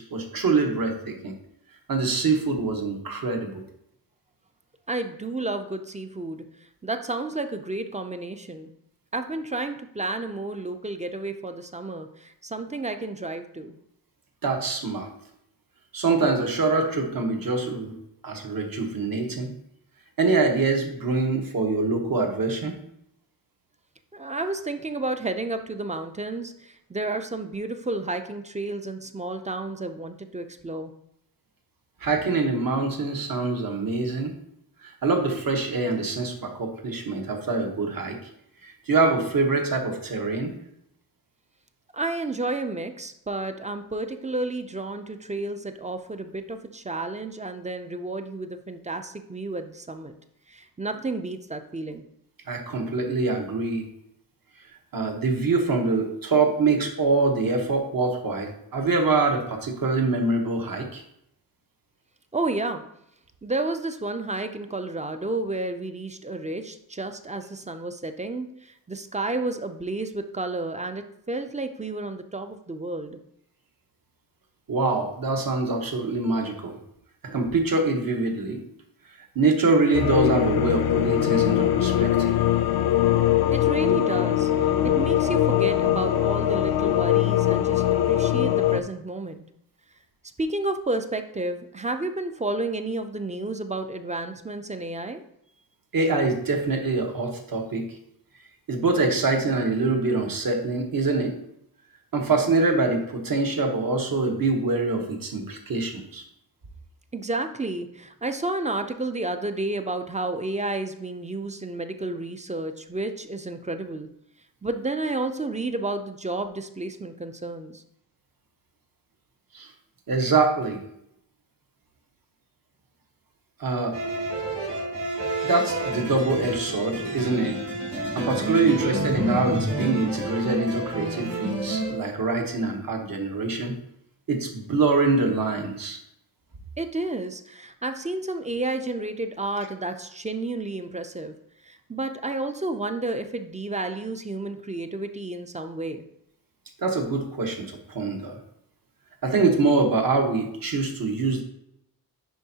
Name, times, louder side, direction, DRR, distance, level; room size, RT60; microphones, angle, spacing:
voice 1, 0.0-1.3 1.9-3.5 14.4-15.1 15.9-17.9 18.2-19.5 20.2-22.7 32.0-34.3 34.8-38.2 38.6-40.6 52.5-53.9 54.9-61.0 74.7-76.8 77.2-78.6 79.3-82.4 95.9-97.9 98.7-101.3 102.1-106.2 119.5-119.7 120.1-120.8 123.6-124.0 125.4-127.6 128.0-133.7 134.3-136.0 146.8-148.4 149.2-151.4, right 3 dB, 60° right, 3 dB, 1.1 m, -24 dB
voice 2, 4.9-6.4 6.8-8.7 9.1-13.8 24.1-30.9 41.9-50.1 50.5-52.0 62.3-62.9 63.4-73.2 83.5-89.4 90.4-95.2 107.1-114.1 114.6-117.8 128.4-128.6 136.8-141.3 141.6-146.0, right 2 dB, 20° right, 8 dB, 0.4 m, -31 dB
sound 1, 79.9-88.8, left 12 dB, 70° left, 0.5 m, -22 dB
Vlads Day Out, 123.9-131.9, right 2 dB, 85° right, 2.8 m, -29 dB
10.0 x 4.4 x 2.8 m, 0.76 s
wide cardioid pair, 145°, 38 cm